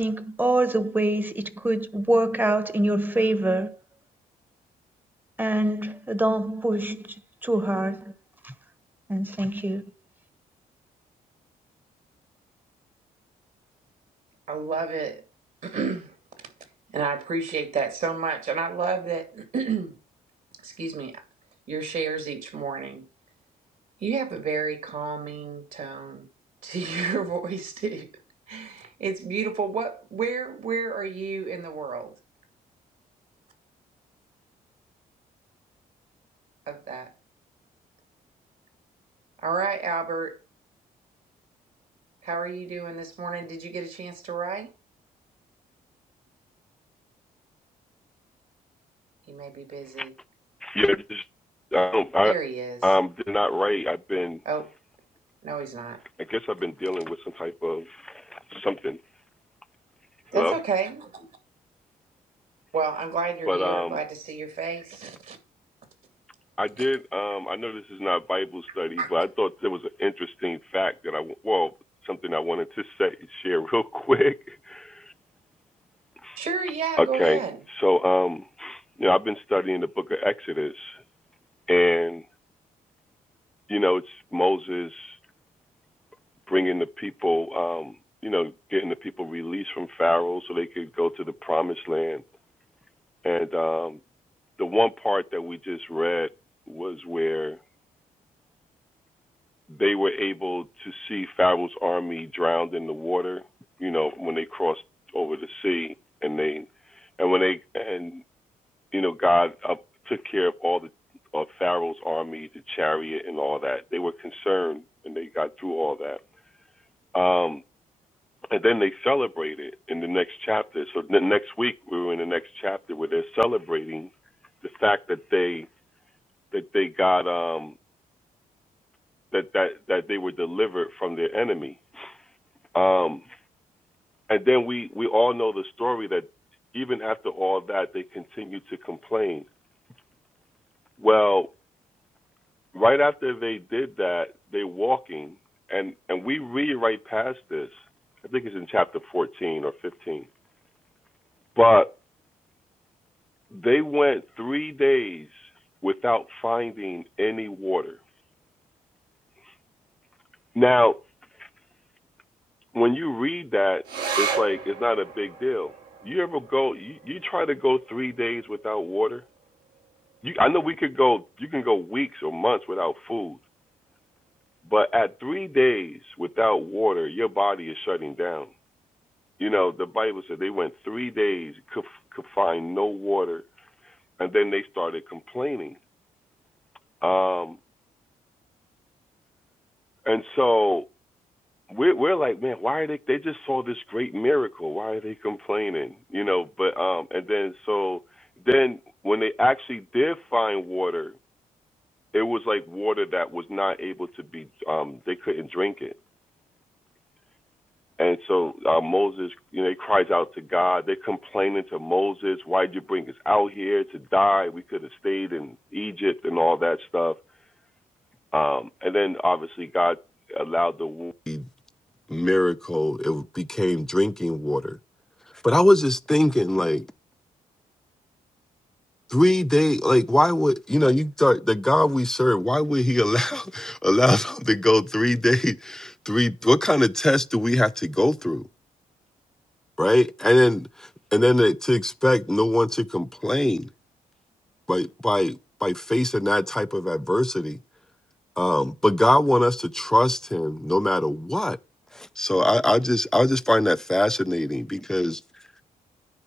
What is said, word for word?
think all the ways it could work out in your favor, and don't push too hard. And thank you. I love it. And I appreciate that so much. And I love that, excuse me, your shares each morning. You have a very calming tone to your voice too. It's beautiful. What, where, where are you in the world of that? All right, Albert. How are you doing this morning? Did you get a chance to write? He may be busy. Yeah, just, I don't, I, there he is. Um, did not write. I've been. Oh, no, he's not. I guess I've been dealing with some type of something. That's Hello? Okay. Well, I'm glad you're but, here. Um, I'm glad to see your face. I did. Um, I know this is not Bible study, but I thought there was an interesting fact that I well, something I wanted to say, share real quick. Sure. Yeah. Okay. Go ahead. So, um. You know, I've been studying the book of Exodus, and, you know, it's Moses bringing the people, um, you know, getting the people released from Pharaoh so they could go to the promised land. And um, the one part that we just read was where they were able to see Pharaoh's army drowned in the water, you know, when they crossed over the sea, and they, and when they, and, you know, God uh, took care of all the of Pharaoh's army, the chariot and all that. They were concerned, and they got through all that. Um, and then they celebrated in the next chapter. So the next week, we were in the next chapter where they're celebrating the fact that they that they got um, that that that they were delivered from their enemy. Um, and then we we all know the story that even after all that, they continued to complain. Well, right after they did that, they're walking, and, and we read right past this. I think it's in chapter fourteen or fifteen. But they went three days without finding any water. Now, when you read that, it's like, it's not a big deal. You ever go, you, you try to go three days without water? You, I know we could go, you can go weeks or months without food. But at three days without water, your body is shutting down. You know, the Bible said they went three days, could, could find no water, and then they started complaining. Um, and so We're, we're like, man, why are they, they just saw this great miracle. Why are they complaining? You know, but, um, and then, so then when they actually did find water, it was like water that was not able to be, um, they couldn't drink it. And so uh, Moses, you know, he cries out to God. They're complaining to Moses, why'd you bring us out here to die? We could have stayed in Egypt and all that stuff. Um, and then obviously God allowed the miracle, it became drinking water. But I was just thinking, like, three days, like, why would, you know, you thought the God we serve, why would he allow allow them to go three days, three, what kind of test do we have to go through? Right? And then, and then to expect no one to complain by, by, by facing that type of adversity. Um, but God wants us to trust him no matter what. So I, I just I just find that fascinating because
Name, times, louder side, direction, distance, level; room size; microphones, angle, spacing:
voice 1, 0.0-3.7 5.4-7.0 7.4-8.0 9.1-9.8, right 1 dB, 10° right, 1.1 m, -24 dB
voice 2, 14.5-15.2 15.6-16.5 16.9-20.0 20.6-21.2 21.7-23.0 24.0-26.3 26.6-28.1 28.5-32.1 36.7-37.1 39.4-40.4 42.2-44.7 49.3-50.1 52.2-52.8 54.4-54.7 55.4-56.0 60.3-61.3 62.7-65.4 66.8-66.9 69.0-69.1 76.4-77.6, right 5 dB, 65° right, 2.4 m, -30 dB
voice 3, 50.6-51.2 51.7-52.3 52.8-54.4 56.3-59.0 60.3-60.5 63.5-64.0 66.6-71.7 72.0-75.0 76.2-76.4 77.0-77.4 77.7-81.0 81.7-82.2 83.7-85.2 86.5-87.9 88.2-92.2 93.2-94.0 94.6-96.3 96.7-97.6 99.7-103.4 103.8-104.8 105.1-105.9 106.2-106.7 107.2-108.2 108.9-109.8 110.1-110.9 111.3-116.2 117.1-117.6 118.5-124.1 124.8-125.7 126.5-127.7 129.3-132.1 132.7-133.2 134.3-136.2 136.7-139.4 141.0-141.5 142.7-145.3 145.7-147.7 148.3-148.9 149.1-150.2 151.6-151.9 153.5-155.3 155.8-158.0 160.6-160.9 162.7-163.8 164.2-165.7 166.0-169.2 170.2-173.4 174.7-178.5 179.4-183.4 184.2-185.8 187.0-187.6 190.1-190.9 191.7-198.0 198.5-201.1 202.1-205.9 208.0-217.1 218.3-220.0 220.3-221.5 222.1-224.8 225.4-226.9 229.1-238.5 239.8-243.7 244.7-247.6 248.4-251.6 251.9-255.2, left 1 dB, 5° left, 0.5 m, -24 dB
sound 1, 163.8-170.6 170.9-171.0 171.4-172.0 172.6-172.7, right 6 dB, 85° right, 2.5 m, -35 dB
9.9 x 4.6 x 6.0 m
cardioid pair, 80°, 15 cm